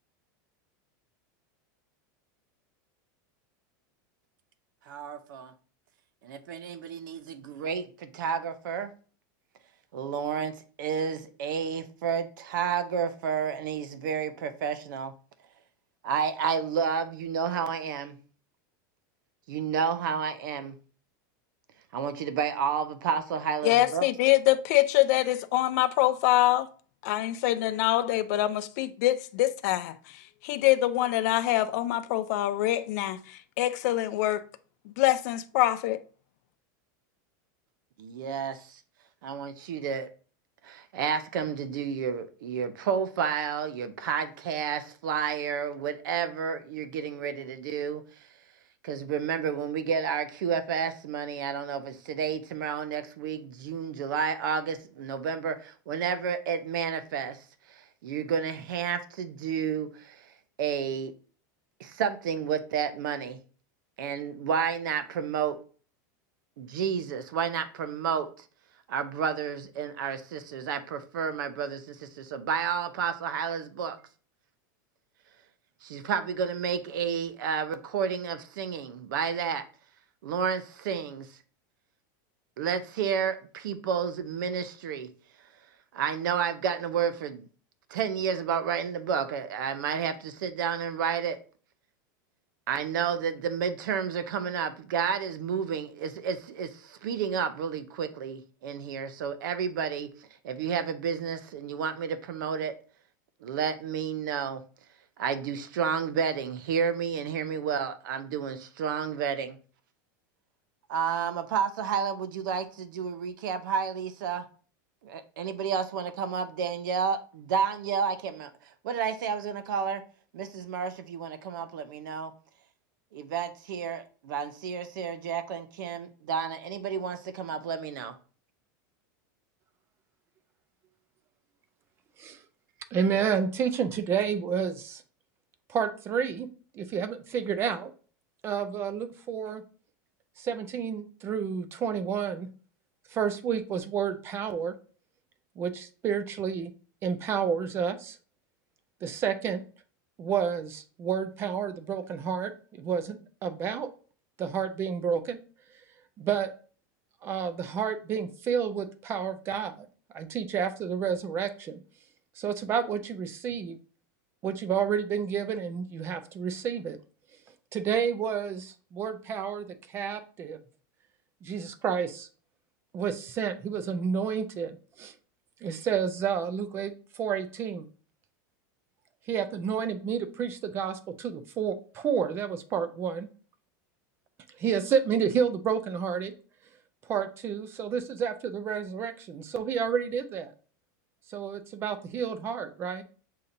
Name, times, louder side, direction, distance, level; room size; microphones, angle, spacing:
voice 1, 4.9-5.5 6.2-8.9 9.9-15.1 16.0-18.2 19.5-20.7 21.9-24.1 38.0-38.8 39.2-40.1 40.6-48.0 48.8-57.4 57.7-60.3 60.6-61.1 61.8-63.4 64.0-65.6 66.6-68.3 68.9-74.0 75.8-79.6 80.2-81.3 82.6-85.1 85.9-87.5 87.9-91.4 92.7-100.1 100.4-102.7 103.4-104.6 105.2-109.6 110.9-114.5 115.0-118.5 118.8-120.0 120.3-122.3 123.1-128.1, right 7 dB, 75° right, 0.6 m, -31 dB
voice 2, 23.6-26.7 27.0-34.4 35.0-36.0, left 15 dB, 55° left, 0.4 m, -25 dB
voice 3, 132.9-135.0 135.7-136.5 136.7-137.9 138.4-139.6 140.4-142.5 143.1-144.7 145.6-146.7 147.0-148.2 149.0-149.6 150.2-152.5 152.8-153.9 154.4-155.4 156.2-156.5 157.2-159.9 160.1-161.8 162.4-163.8 164.4-167.0 167.7-170.6 171.4-172.3 172.9-175.1 175.6-177.9 179.3-183.3 184.6-186.3 187.1-190.5 191.3-193.0, right 7 dB, 25° right, 0.4 m, -30 dB
6.5 x 2.8 x 2.6 m
supercardioid pair, 165°, 11 cm